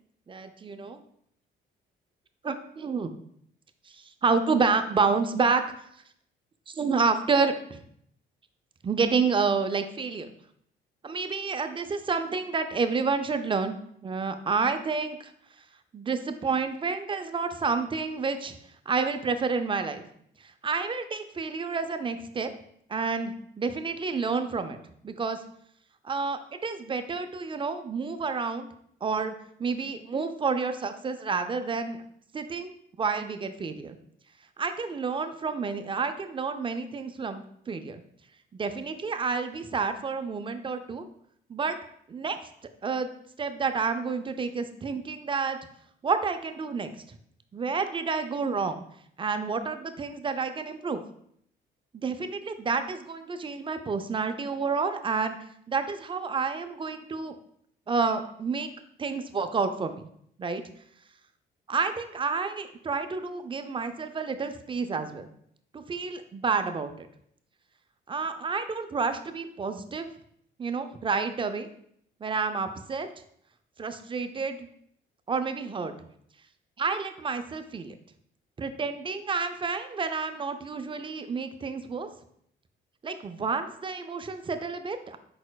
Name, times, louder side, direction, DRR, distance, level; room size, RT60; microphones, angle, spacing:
voice 1, 0.3-1.0 2.4-3.1 3.9-5.6 6.7-7.8 8.8-10.3 11.0-13.8 14.0-15.3 15.9-18.6 18.9-20.0 20.4-22.5 22.9-24.8 25.0-25.4 26.0-28.7 29.0-29.3 29.6-32.0 32.3-34.0 34.6-38.0 38.5-41.1 41.5-41.8 42.1-42.4 42.8-43.1 43.4-45.6 46.0-46.9 47.5-48.8 49.2-51.0 51.9-57.3 57.9-58.7 59.0-60.0 60.4-60.6 61.7-65.3 65.7-67.1 68.1-70.1 70.6-71.7 72.2-73.1 73.8-74.7 75.3-75.9 76.8-77.9 78.6-82.1 83.0-85.2, right 4 dB, 25° right, 9 dB, 0.4 m, -29 dB
4.9 x 4.2 x 2.2 m, 0.68 s
cardioid pair, 90°, 20 cm